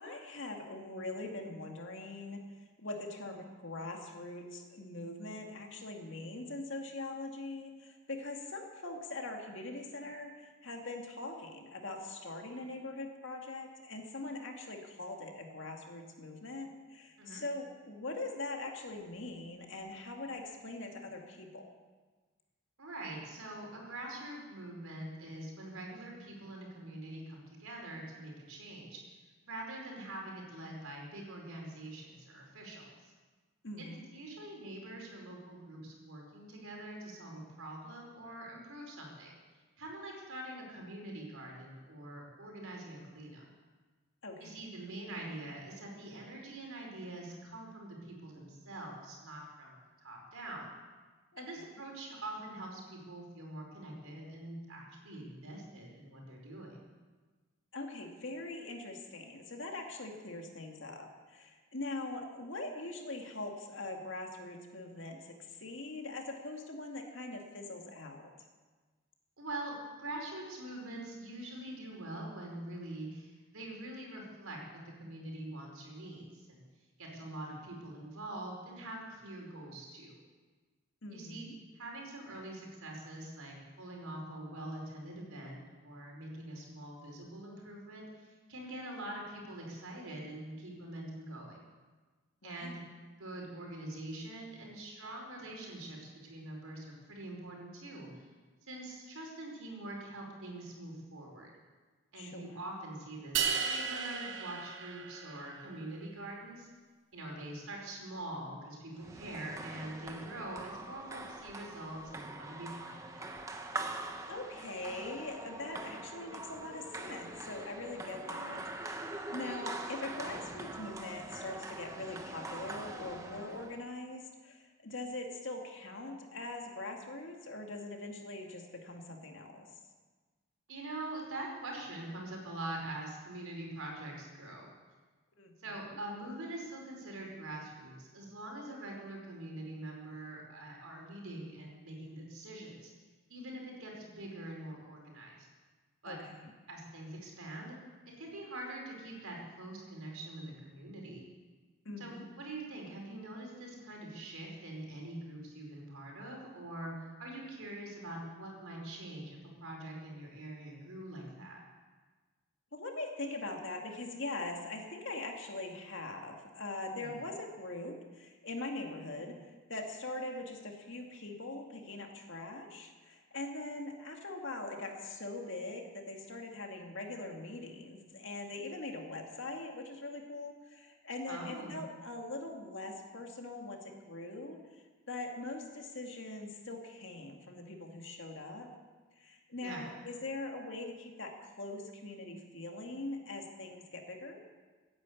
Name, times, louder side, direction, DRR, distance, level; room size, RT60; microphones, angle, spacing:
voice 1, 0.0-2.4 2.8-21.7 33.6-34.1 44.2-44.5 51.3-51.5 57.7-68.3 81.0-81.6 92.4-92.8 102.1-102.6 114.3-129.7 135.4-135.5 146.1-146.5 151.8-152.3 162.7-169.3 169.7-184.6 185.1-188.7 189.2-194.4, left 2 dB, 60° left, 2 dB, 2.3 m, -42 dB
voice 2, 22.8-33.1 33.8-33.9 34.1-39.3 39.8-43.4 44.4-49.8 50.0-50.7 51.4-56.8 69.4-76.6 77.0-80.2 81.1-81.5 81.7-88.2 88.5-91.6 92.4-92.8 93.2-98.2 98.7-101.5 102.1-106.7 107.1-113.3 130.7-134.7 135.6-142.9 143.3-145.5 146.0-146.2 146.7-147.8 148.2-151.2 152.0-161.6 167.0-167.1 181.3-181.8 189.6-189.9, right 1 dB, 90° right, 0 dB, 5.0 m, -44 dB
sound 1, 103.3-105.6, right 6 dB, 60° right, 1.2 m, -34 dB
sound 2, 109.0-123.8, right 2 dB, 15° right, 1.0 m, -43 dB
16.0 x 10.0 x 8.4 m, 1.3 s
head